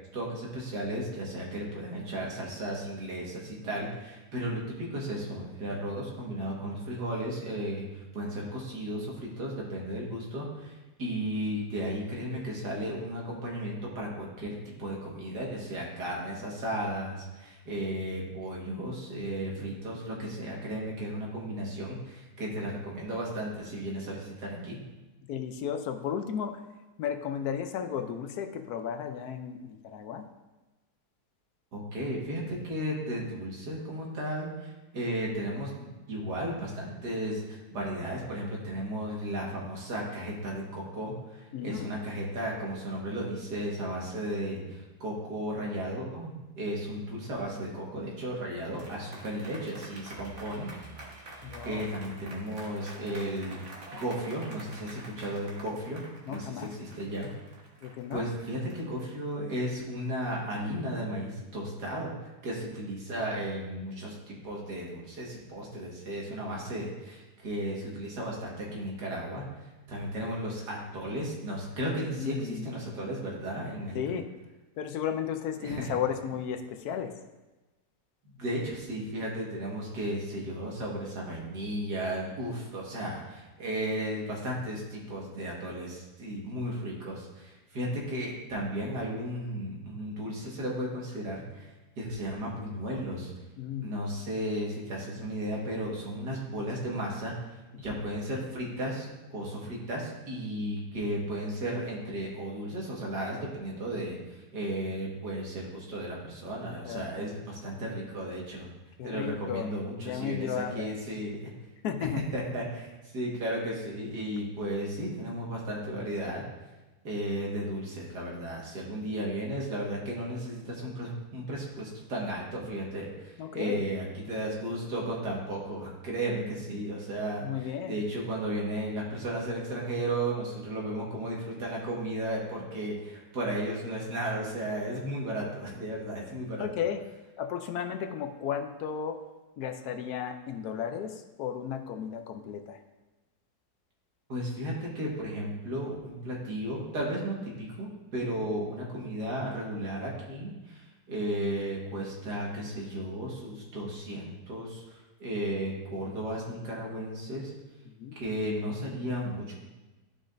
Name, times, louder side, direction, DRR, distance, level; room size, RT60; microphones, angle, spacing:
voice 1, 0.1-7.9 8.1-24.8 31.7-50.7 51.3-53.6 53.9-57.3 58.1-69.5 69.9-74.0 75.6-75.9 78.3-91.7 92.0-93.3 93.8-97.3 97.8-104.2 104.5-108.7 109.0-111.5 112.3-112.9 113.1-116.4 117.0-127.4 127.9-136.7 144.3-157.5 158.2-159.5, right 1 dB, 85° right, -3 dB, 2.2 m, -34 dB
voice 2, 25.3-26.6 27.0-30.2 41.5-41.9 51.4-51.8 56.2-56.7 57.8-58.3 72.1-72.7 73.9-74.3 74.8-77.1 93.6-94.0 97.9-98.0 100.6-100.7 106.8-107.3 109.0-109.7 110.0-110.9 111.8-112.2 123.4-123.8 127.4-128.0 136.6-137.0 137.4-139.2 139.6-142.8 148.3-148.5 157.8-158.2, left 8 dB, 75° left, 8 dB, 1.1 m, -34 dB
sound 1, 48.7-60.0, right 2 dB, 50° right, 1.6 m, -47 dB
12.0 x 5.0 x 2.6 m, 1.1 s
omnidirectional pair, 1.7 m